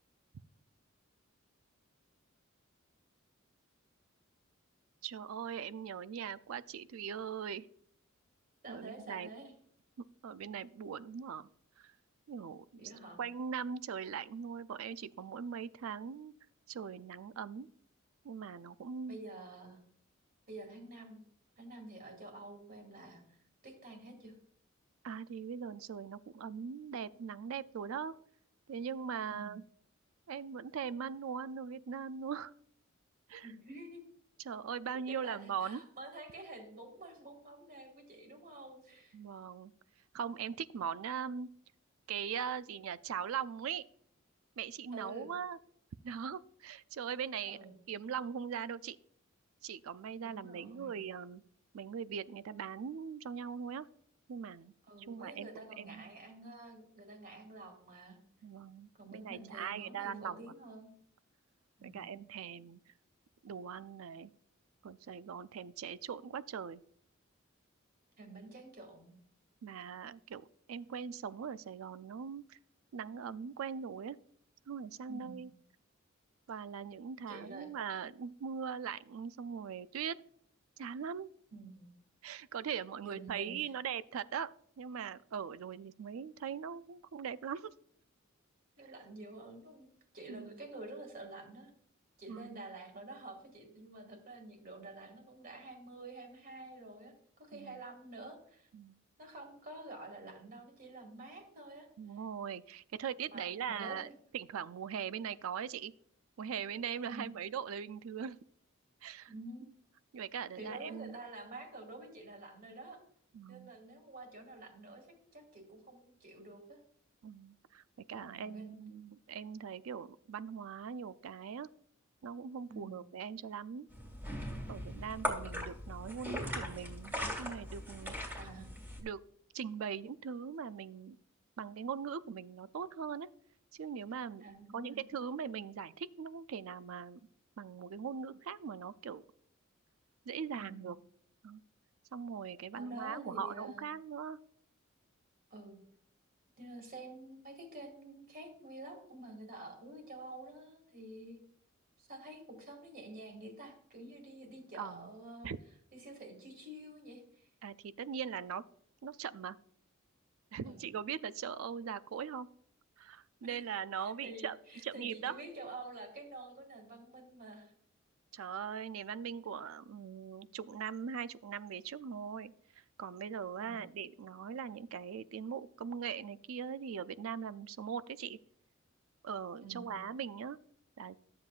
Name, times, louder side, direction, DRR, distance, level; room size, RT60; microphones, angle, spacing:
voice 1, 5.0-7.7 8.7-9.3 10.2-11.5 11.8-11.9 12.3-12.9 13.2-16.3 16.7-17.7 18.2-19.2 25.0-28.1 28.7-29.6 30.3-32.5 33.3-33.5 34.4-35.8 39.1-39.7 40.1-41.5 42.1-43.8 44.6-45.6 46.0-47.6 47.9-49.0 49.6-51.4 51.7-53.9 54.3-54.7 55.1-55.5 55.8-56.1 58.4-60.5 61.8-62.9 63.4-64.3 64.8-66.8 69.6-70.4 70.7-72.6 72.9-74.2 74.7-75.5 76.5-80.2 80.8-81.3 82.2-84.5 84.8-87.7 90.3-90.5 92.3-92.6 97.5-97.8 98.7-99.0 102.0-105.9 106.4-108.4 109.0-109.3 110.1-111.2 113.3-113.7 117.2-117.8 118.1-121.7 122.2-123.9 124.7-128.4 129.0-129.2 129.5-131.2 131.6-133.3 133.7-134.4 134.7-137.2 137.6-139.2 140.3-141.0 141.4-141.6 142.1-144.4 154.8-155.1 155.4-155.6 157.6-158.6 159.0-159.6 160.5-162.5 163.0-164.6 164.8-165.4 168.3-178.4 179.2-180.6 181.0-181.2, right 7 dB, 80° right, 16 dB, 0.4 m, -41 dB
voice 2, 8.6-9.5 12.8-13.2 19.1-19.8 20.5-21.2 21.6-23.4 23.6-24.4 29.3-29.6 33.4-34.0 35.1-39.2 44.9-45.3 47.5-47.8 50.2-51.0 54.9-58.2 59.0-60.9 61.8-62.1 68.2-69.1 75.1-75.5 77.3-77.7 81.5-81.9 83.0-83.7 88.8-89.9 90.1-91.7 92.2-98.7 99.2-101.9 103.3-104.1 107.1-107.3 109.3-109.7 110.6-113.0 113.5-115.1 115.3-116.8 118.1-118.9 122.7-123.0 128.3-128.7 134.4-135.0 140.5-140.9 142.7-143.9 145.5-145.8 146.6-151.4 152.0-155.5 155.9-157.5 160.7-160.9 163.4-163.6 164.0-167.7 173.6-173.9 179.6-180.0, right 2 dB, 45° right, 4 dB, 2.1 m, -49 dB
sound 1, 123.9-129.0, equal, 10° right, 1.9 m, -40 dB
12.5 x 7.4 x 2.4 m, 0.64 s
head